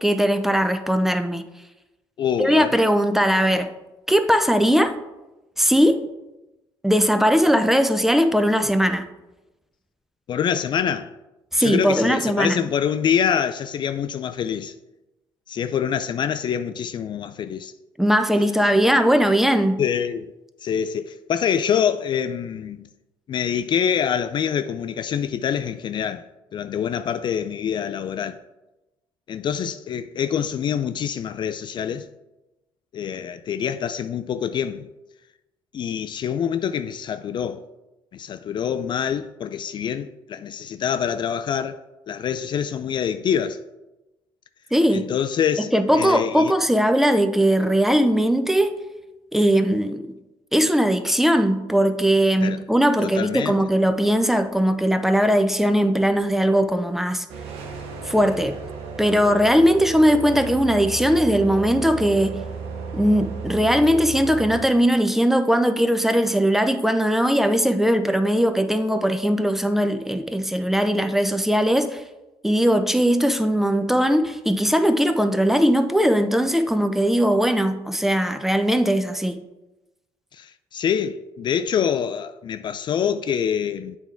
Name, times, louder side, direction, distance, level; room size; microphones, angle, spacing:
voice 1, 0.0-1.4 2.4-3.7 4.1-5.0 5.6-6.0 6.8-9.1 11.5-12.6 18.0-19.8 44.7-45.1 45.6-48.7 49.3-50.1 50.5-57.2 58.1-58.6 59.0-62.4 62.9-72.0 72.4-79.4, equal, 5° right, 0.6 m, -19 dB
voice 2, 2.2-2.8 10.3-11.1 11.6-14.7 15.5-17.7 19.8-20.3 20.6-22.9 23.3-26.2 26.5-28.4 29.3-32.1 32.9-34.9 35.7-37.7 38.1-41.8 42.1-43.6 44.9-46.5 52.4-52.6 53.0-53.6 80.3-84.0, left 8 dB, 50° left, 0.4 m, -25 dB
sound 1, 57.3-64.6, right 5 dB, 75° right, 1.1 m, -34 dB
8.1 x 3.5 x 4.4 m
supercardioid pair, 70°, 10 cm